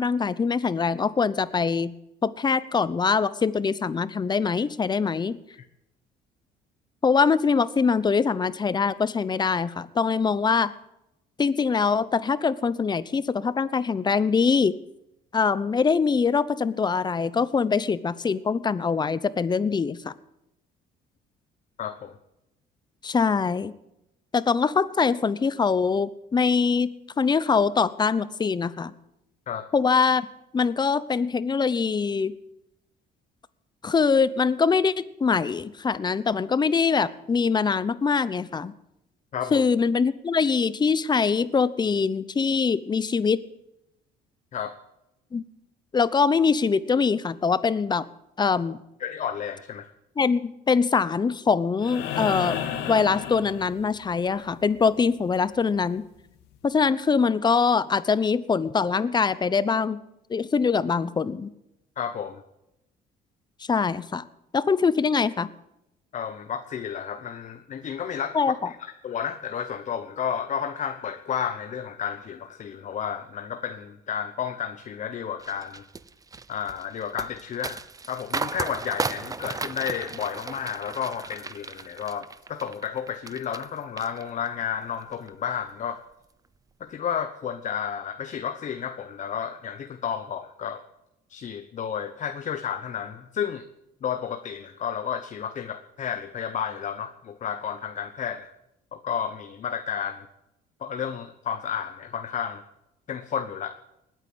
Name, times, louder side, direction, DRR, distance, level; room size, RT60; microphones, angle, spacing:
voice 1, 0.0-1.9 2.2-5.4 7.0-10.7 11.4-14.7 15.3-20.1 23.0-23.7 24.3-26.9 27.2-28.9 29.7-30.3 30.5-32.3 33.8-38.7 39.5-43.4 45.3-45.4 45.9-48.0 48.4-48.8 50.2-52.6 52.9-56.0 56.6-60.0 60.3-61.5 63.7-64.2 64.5-65.5 68.3-68.7, left 5 dB, 25° left, 17 dB, 0.8 m, -23 dB
voice 2, 21.8-22.2 29.5-29.7 39.3-39.6 44.5-44.7 49.0-49.9 62.0-62.4 66.1-68.4 68.6-75.8 76.5-86.0 86.8-90.8 91.3-93.6 94.0-98.5 98.9-100.3 100.8-102.6 103.1-103.8, left 8 dB, 45° left, 8 dB, 1.1 m, -32 dB
sound 1, 51.8-54.1 56.0-56.1, left 9 dB, 90° left, 1.9 m, -32 dB
sound 2, 75.4-83.7 84.0-84.6 85.0-85.3, right 4 dB, 20° right, 0.7 m, -35 dB
19.5 x 9.1 x 7.9 m, 0.86 s
cardioid pair, 110°, 17 cm